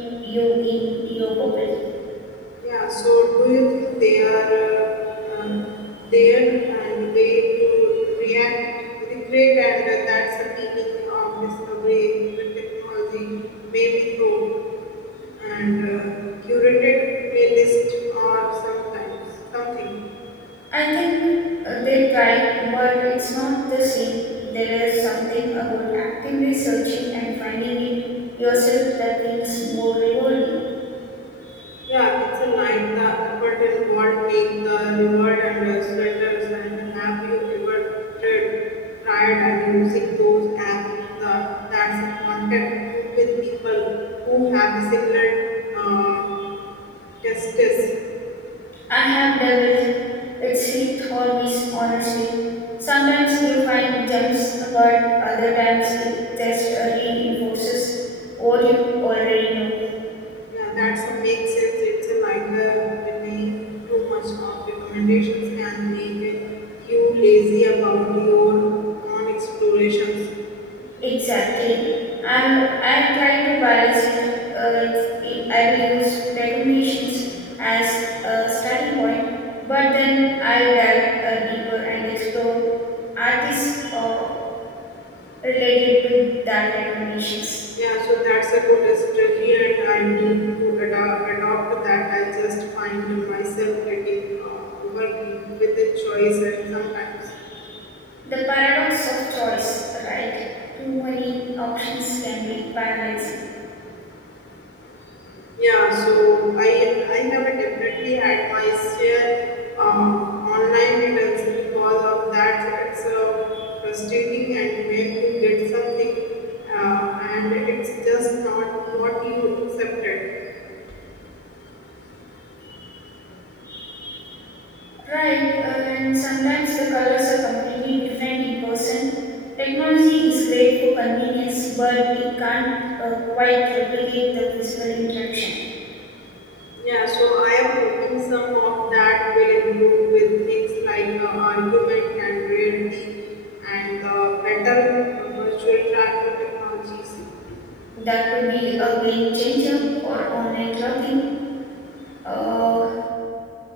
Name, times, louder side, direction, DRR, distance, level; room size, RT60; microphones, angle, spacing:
voice 1, 0.2-1.7 5.4-5.5 20.7-21.2 21.6-27.9 28.4-30.6 31.5-31.9 48.9-49.9 50.4-52.3 52.8-56.1 56.4-57.9 58.4-59.7 71.0-74.1 74.5-74.9 75.2-77.2 77.6-79.2 79.6-82.6 83.2-84.3 85.4-87.6 97.3-97.7 98.2-100.4 100.8-103.4 122.6-122.8 123.6-124.2 125.0-129.0 129.6-132.7 133.0-135.5 136.5-136.6 148.0-151.1 152.2-152.9, equal, 10° left, -5 dB, 8.0 m, -20 dB
voice 2, 2.6-4.9 5.3-5.6 6.1-8.5 9.3-10.3 10.6-12.2 12.8-13.3 13.7-14.4 15.4-16.1 16.5-17.1 17.3-17.7 18.1-19.2 19.5-19.9 31.9-37.8 38.2-38.5 39.1-40.8 41.1-41.4 41.7-42.7 42.9-43.3 43.6-43.9 44.3-45.3 45.7-46.2 47.2-47.8 60.5-63.5 63.9-64.6 64.8-66.4 66.9-68.7 69.1-69.3 69.6-70.2 87.8-97.1 105.6-109.3 109.8-113.3 113.8-116.2 116.7-117.8 118.0-120.2 136.8-142.8 143.6-144.9 145.2-146.3 146.6-146.8, left 1 dB, 80° left, 3 dB, 4.6 m, -19 dB
28.5 x 17.5 x 9.9 m, 2.7 s
head